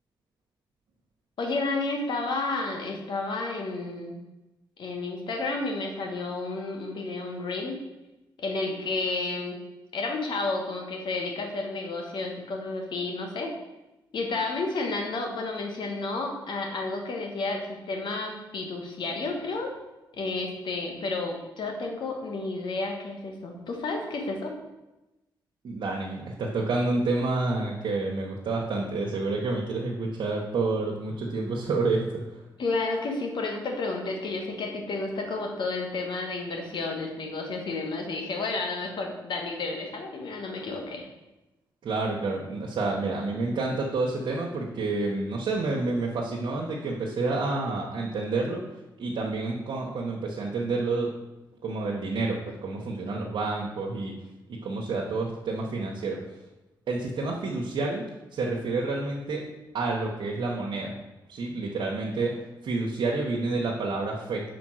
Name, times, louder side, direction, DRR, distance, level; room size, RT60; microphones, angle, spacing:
voice 1, 1.4-4.2 4.8-7.8 8.4-9.6 9.9-13.5 14.1-19.7 20.1-24.5 32.6-41.1, left 3 dB, 70° left, 2 dB, 1.4 m, -31 dB
voice 2, 25.6-32.2 41.8-48.6 49.0-51.1 51.6-54.1 54.5-56.2 56.9-58.0 58.3-59.4 59.7-60.9 61.3-62.3 62.6-64.4, right 3 dB, 70° right, -3 dB, 1.0 m, -29 dB
5.2 x 4.6 x 6.2 m, 1.0 s
cardioid pair, 65°, 8 cm